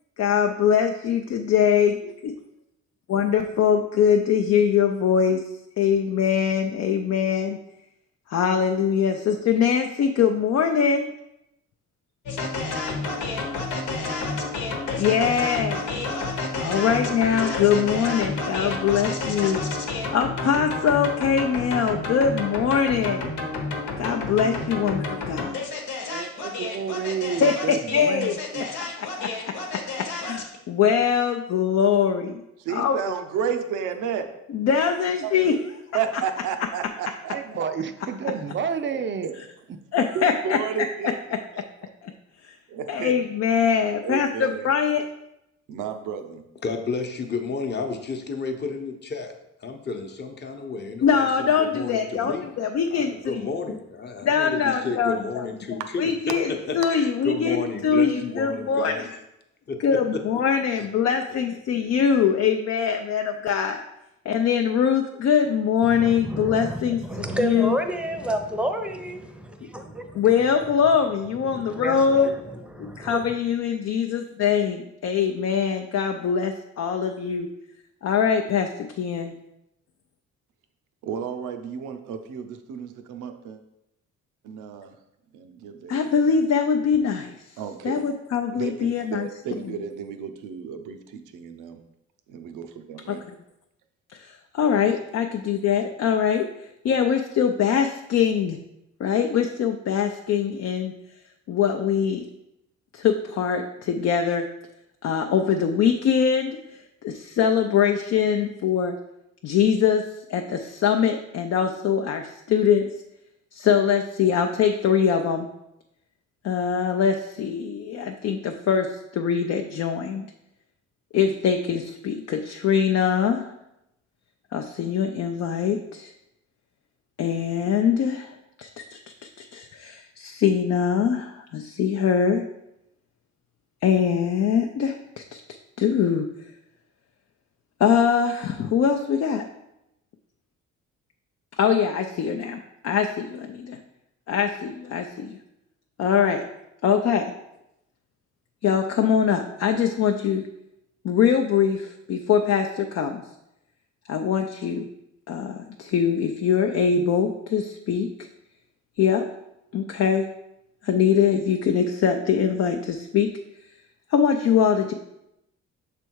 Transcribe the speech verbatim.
God bless you today. Wonderful, good to hear your voice. Amen, amen. Hallelujah. Sister Nancy, good morning. Yeah. All right now, good morning. God bless you. Apostle K-Nell, good morning. God bless you, woman of God. Well, glory. She oh. found grace saying that. Doesn't she? Good morning. Good morning. Amen. Pastor Amen. Bryant. My brother. God bless you. Good morning. I was just getting ready to put it in the chat. I'm feeling some kind of way. No, don't do that. Don't do that. We get to you. Good morning. I, no, I no, no. Good morning to you. We get to you. We get to you. Good morning. Good morning. Blessings to you. Amen, man of God. And then Ruth, good morning. Blessings to good you. Good morning. Well, glory. Well, glory. You on the road. Cover you in Jesus' name. Amen. God bless all of you. All right, Pastor Ken. Well, all right. Do you want a few of the students to come up and, and, uh, and give their... I believe that would be nice. Okay. That would probably they, be a they, nice they thing. They can do that. Then we go to a brief teaching and, um, and we go from there. Okay. All right. I could do that. All right. Yeah, we're still basking, right? We're still basking in what we took part together uh, over the weekend, the celebration for Jesus at the summit, and also our students. So let's see, I'll take three of them. Uh, let's see, I think the first three that joined, if they can speak. Katrina, I'll send you an invite. And Sina, I see her. And do uh who else we got? Oh yeah, I see her now. I see you, Anita. I see you. I see you. All right. Okay. Y'all come on up. I just want you real brief before Pastor comes. I want you uh to, if you're able to speak. Yep. Okay. Anita, if you can accept the invite to speak. I want you all to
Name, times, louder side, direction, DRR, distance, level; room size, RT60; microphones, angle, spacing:
voice 1, 0.2-2.1 3.1-5.4 5.8-7.6 8.3-11.1 15.0-15.8 16.6-19.6 20.1-23.3 24.0-25.6 27.4-28.4 29.0-29.5 30.2-32.4 32.7-33.0 34.5-35.5 39.9-40.6 42.0-42.1 42.5-42.6 42.9-45.0 51.0-53.5 54.2-55.4 56.0-59.1 59.8-63.8 64.3-67.7 70.1-72.3 72.8-77.5 78.0-78.7 79.0-79.3 85.9-87.3 87.8-89.3 93.1-93.2 94.2-96.5 96.8-98.6 99.0-100.9 101.5-102.3 102.9-104.5 105.0-106.6 107.0-109.0 109.4-110.0 110.3-112.9 113.5-115.5 116.4-120.3 121.1-123.5 124.5-126.1 127.2-129.0 129.4-132.4 133.8-135.4 135.8-136.3 137.8-139.5 141.6-143.8 144.3-145.4 146.0-146.5 146.8-147.3 148.6-150.5 151.0-153.2 154.1-154.9 155.3-158.1 159.0-159.2 159.7-160.3 160.8-163.3 164.1-164.9, left 7 dB, 55° left, 4 dB, 0.5 m, -22 dB
sound 1, 12.3-30.6, left 3 dB, 85° left, 1.1 m, -30 dB
voice 2, 26.0-28.7 37.3-39.3, right 7 dB, 40° right, 10 dB, 0.5 m, -30 dB
voice 3, 32.6-34.3 35.2-35.3 35.9-37.6 39.2-39.3 40.1-41.1 41.5-41.9 42.7-43.1 44.0-44.7 45.7-46.4 81.0-83.6 84.4-85.0 85.3-86.1 87.6-88.0 88.5-91.8 92.3-93.2 94.8-95.0 95.7-95.8, right 7 dB, 85° right, 7 dB, 0.7 m, -32 dB
voice 4, 46.6-49.3 49.6-52.5 52.9-59.2 59.7-60.2, left 4 dB, 35° left, 4 dB, 0.9 m, -32 dB
voice 5, 65.8-70.3 71.3-73.3, right 1 dB, 5° right, 5 dB, 0.7 m, -30 dB
6.1 x 3.4 x 4.6 m, 0.86 s
cardioid pair, 90°, 30 cm